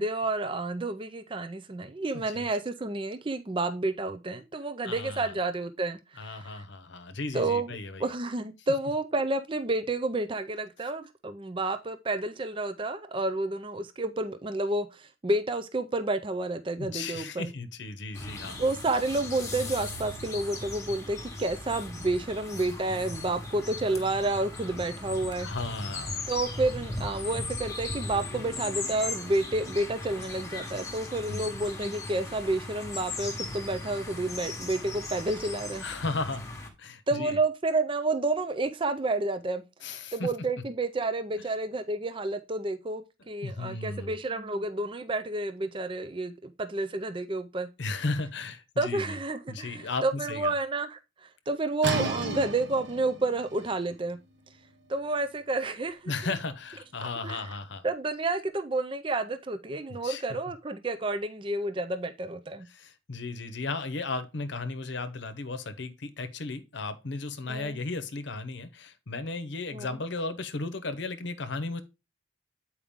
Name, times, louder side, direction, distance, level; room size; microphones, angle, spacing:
voice 1, 0.0-6.4 7.3-7.7 8.0-17.5 18.6-25.5 26.3-35.8 37.1-47.7 48.8-54.2 54.9-56.1 57.2-57.4 57.8-62.7 67.5-67.8 69.7-69.9, right 2 dB, 25° right, 0.4 m, -30 dB
voice 2, 2.1-2.5 4.8-5.3 6.2-8.1 16.8-18.6 25.4-26.2 31.3-31.5 35.8-36.5 36.8-37.4 39.8-40.3 43.4-44.1 47.8-49.2 49.5-50.5 56.1-57.8 59.9-60.3 62.6-71.8, left 3 dB, 60° left, 0.8 m, -35 dB
sound 1, 18.1-36.7, left 2 dB, 15° left, 1.2 m, -38 dB
sound 2, 51.8-57.4, right 3 dB, 55° right, 1.2 m, -37 dB
8.6 x 4.7 x 3.6 m
head